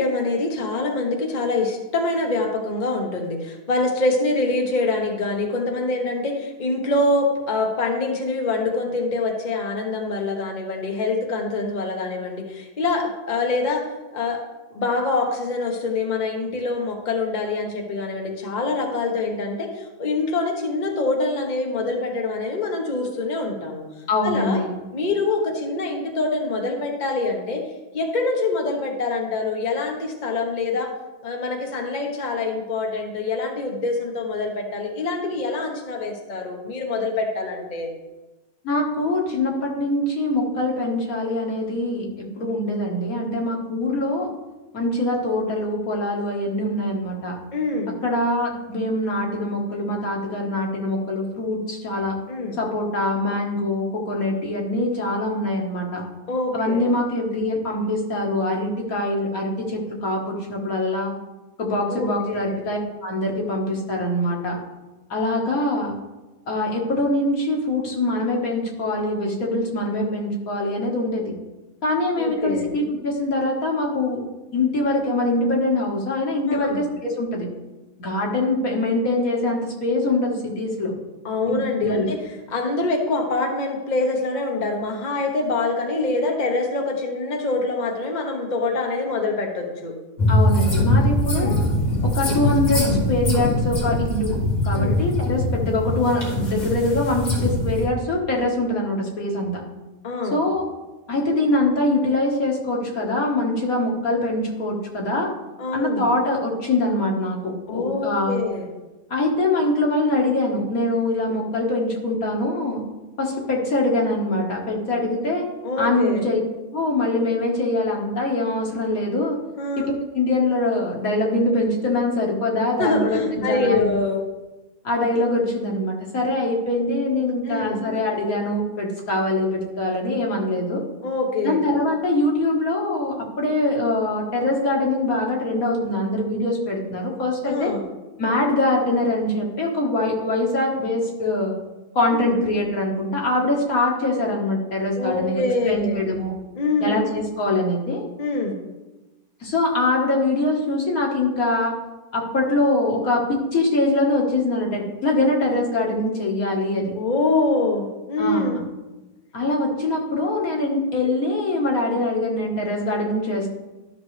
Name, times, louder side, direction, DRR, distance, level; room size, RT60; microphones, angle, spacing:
voice 1, 0.0-13.8 14.1-14.4 14.7-23.8 24.2-24.6 24.9-27.6 27.9-30.9 31.2-37.9 47.5-47.9 52.3-52.6 56.3-56.8 61.9-62.6 72.2-72.7 76.5-76.8 81.2-89.9 91.3-91.6 94.8-95.1 100.0-100.4 105.6-106.1 107.7-108.7 115.6-116.2 119.6-119.9 122.8-124.2 127.5-127.8 131.0-131.6 137.5-137.8 142.1-142.4 145.0-146.0 146.5-147.0 148.2-148.6 157.0-158.6, left 3 dB, 35° left, 1 dB, 1.1 m, -25 dB
voice 2, 24.1-24.7 38.6-44.3 44.7-47.4 48.0-52.2 52.6-56.0 56.5-61.1 61.6-64.6 65.1-65.9 66.5-71.3 71.8-74.2 74.5-77.5 78.0-80.9 81.5-82.1 90.3-91.6 92.0-94.4 94.6-99.6 100.3-100.7 101.1-105.3 105.7-108.4 109.1-112.8 113.2-115.5 115.8-116.4 116.7-119.4 119.8-123.9 124.8-130.8 131.4-137.7 138.2-141.5 142.0-146.3 146.8-148.0 149.4-151.8 152.1-156.9 158.2-158.6 159.3-163.5, left 2 dB, 75° left, -1 dB, 1.9 m, -23 dB
Laser Shots - Entire Session, 90.2-97.8, left 1 dB, 55° left, 2.4 m, -22 dB
12.5 x 6.0 x 3.2 m, 1.1 s
omnidirectional pair, 1.5 m